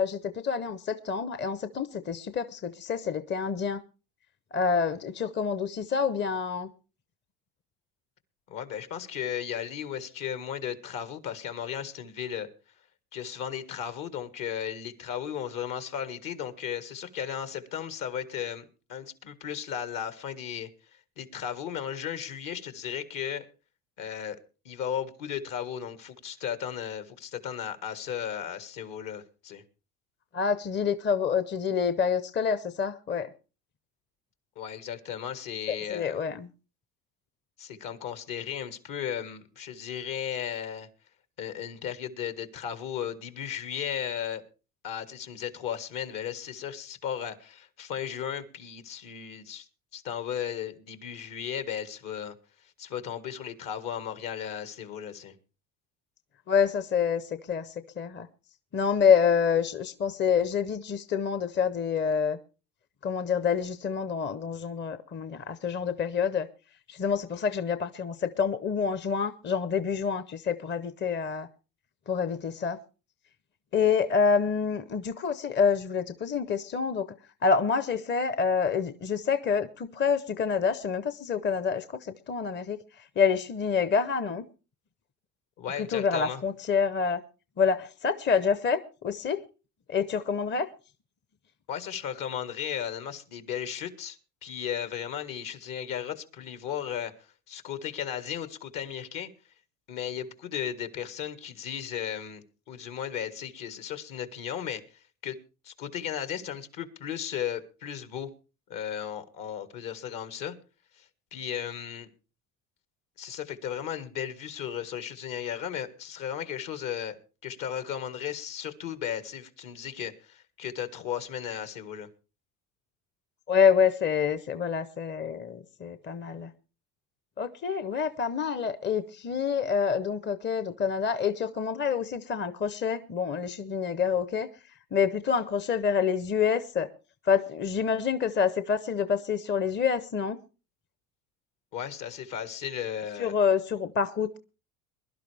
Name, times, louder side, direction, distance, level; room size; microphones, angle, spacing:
voice 1, 0.0-3.8 4.5-6.7 30.3-33.3 35.7-36.5 56.5-58.3 58.7-62.4 63.0-66.5 66.9-71.5 72.1-72.8 73.7-77.1 77.4-84.5 85.8-87.2 87.6-89.4 89.9-90.7 123.5-126.5 127.4-134.5 134.9-136.9 137.2-140.4 143.2-144.4, left 6 dB, 30° left, 0.7 m, -27 dB
voice 2, 8.5-12.5 13.1-20.7 21.2-23.5 24.0-24.4 24.7-29.6 34.6-36.1 37.6-40.9 41.4-44.4 44.8-49.7 49.9-52.3 52.6-55.3 85.6-86.4 91.7-97.1 97.5-99.3 99.9-105.4 105.6-108.3 108.7-110.6 111.0-112.1 113.2-117.2 117.4-122.1 141.7-143.3, left 9 dB, 65° left, 1.8 m, -35 dB
22.0 x 11.5 x 3.4 m
supercardioid pair, 100°, 35 cm